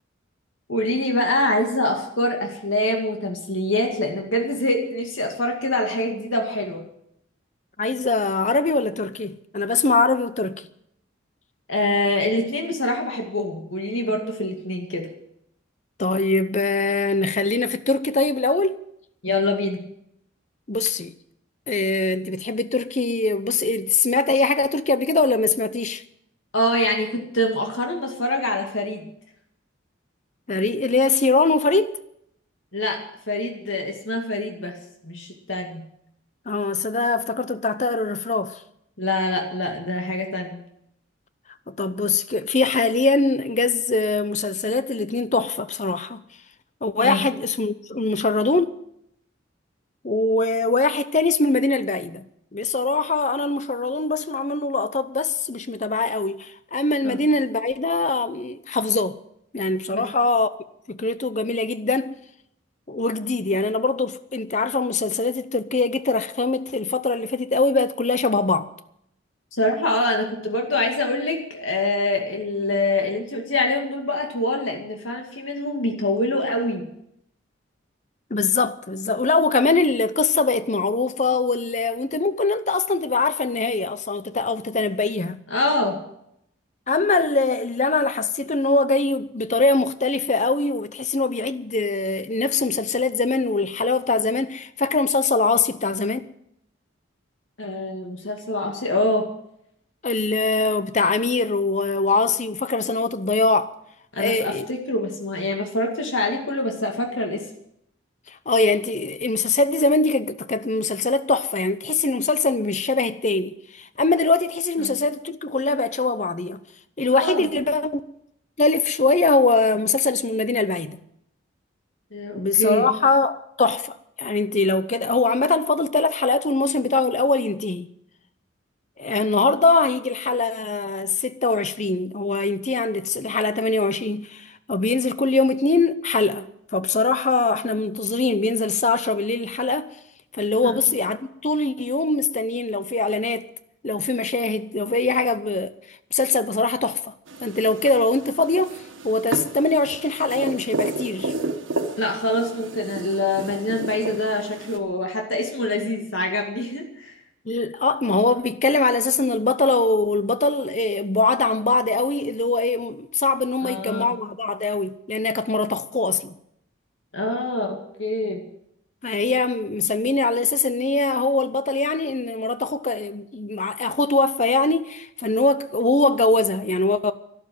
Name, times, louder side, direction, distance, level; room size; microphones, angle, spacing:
voice 1, 0.7-6.9 11.7-15.1 19.2-19.8 26.5-29.1 32.7-34.8 35.0-35.8 39.0-40.5 47.0-47.2 57.0-57.2 59.9-60.1 69.5-76.8 85.5-86.0 97.6-99.3 104.1-107.4 114.8-114.9 117.1-117.5 122.1-122.8 140.6-140.8 152.0-157.1 163.6-164.1 167.1-168.4, left 1 dB, 85° left, 2.3 m, -25 dB
voice 2, 7.8-10.7 16.0-18.8 20.7-21.1 21.7-26.0 30.5-32.0 36.5-38.6 41.7-46.2 46.8-48.8 50.0-52.2 52.5-59.2 59.5-60.5 60.9-62.1 62.9-68.7 78.3-85.4 86.9-96.3 100.0-103.7 104.2-104.7 108.5-116.6 117.0-118.0 118.6-121.0 122.3-127.9 129.0-139.9 140.4-141.2 141.4-143.5 143.8-145.7 146.1-147.0 147.4-151.3 157.5-166.3 169.0-177.1, left 3 dB, 35° left, 0.7 m, -22 dB
sound 1, 147.3-154.8, right 2 dB, 85° right, 1.5 m, -31 dB
12.5 x 11.5 x 9.3 m
head